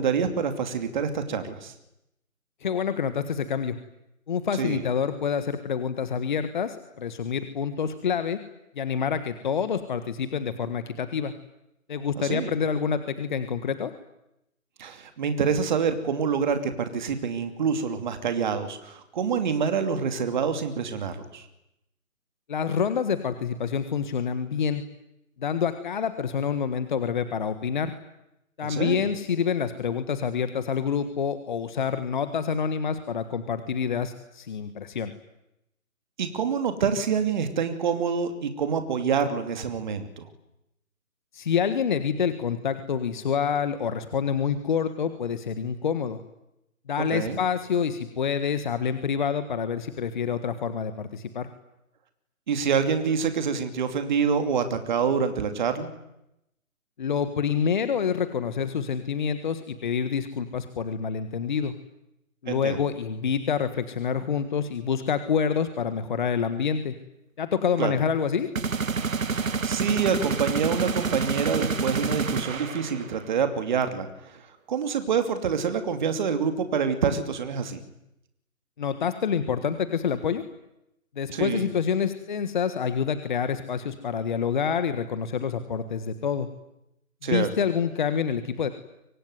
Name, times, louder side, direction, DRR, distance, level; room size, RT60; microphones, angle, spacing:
voice 1, 0.0-1.7 4.5-4.8 12.1-12.5 14.8-21.4 28.6-29.0 36.2-40.3 47.1-47.4 52.5-55.9 62.5-62.8 67.8-67.9 69.3-77.8 81.3-81.7 87.2-87.5, right 6 dB, 35° right, 8 dB, 2.8 m, -27 dB
voice 2, 2.6-3.8 4.3-8.4 8.7-11.3 11.9-13.9 22.5-24.8 25.4-27.9 28.6-35.1 41.3-46.2 46.9-51.5 57.0-61.7 62.4-66.9 67.4-68.5 78.8-80.4 81.1-86.5 87.2-88.7, left 7 dB, 35° left, 11 dB, 1.6 m, -27 dB
sound 1, 68.6-73.3, right 5 dB, 65° right, 1.8 m, -28 dB
25.5 x 24.5 x 9.5 m, 0.85 s
figure-of-eight pair, 155°, 42 cm